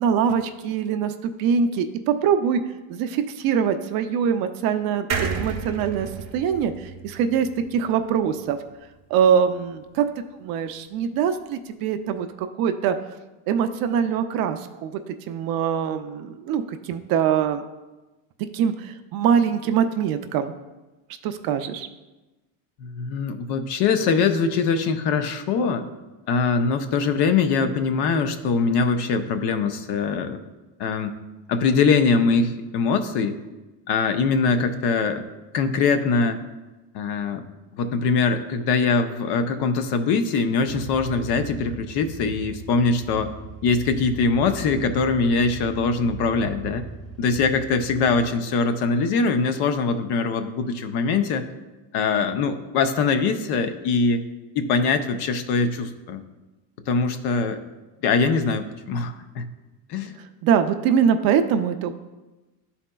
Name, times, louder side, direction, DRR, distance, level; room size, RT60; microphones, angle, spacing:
voice 1, 0.0-2.6 2.9-8.6 9.1-10.1 10.4-13.0 13.5-17.6 18.5-20.5 21.2-21.9 60.4-61.9, right 7 dB, 50° right, 8 dB, 0.5 m, -23 dB
sound 1, 5.1-8.6 9.0-9.1 9.3-9.4, right 5 dB, 35° right, 0.8 m, -32 dB
voice 2, 22.8-25.8 26.3-30.4 30.8-31.1 31.5-33.4 33.9-35.2 35.5-36.4 36.9-37.4 37.8-43.3 43.6-46.9 47.2-51.5 51.9-54.2 54.6-56.2 56.9-57.6 58.0-59.5 59.9-60.1, left 4 dB, 55° left, 8 dB, 0.7 m, -22 dB
sound 2, 40.7-48.3, right 3 dB, ahead, 0.6 m, -39 dB
11.5 x 4.2 x 2.2 m, 1.1 s
cardioid pair, 135°, 47 cm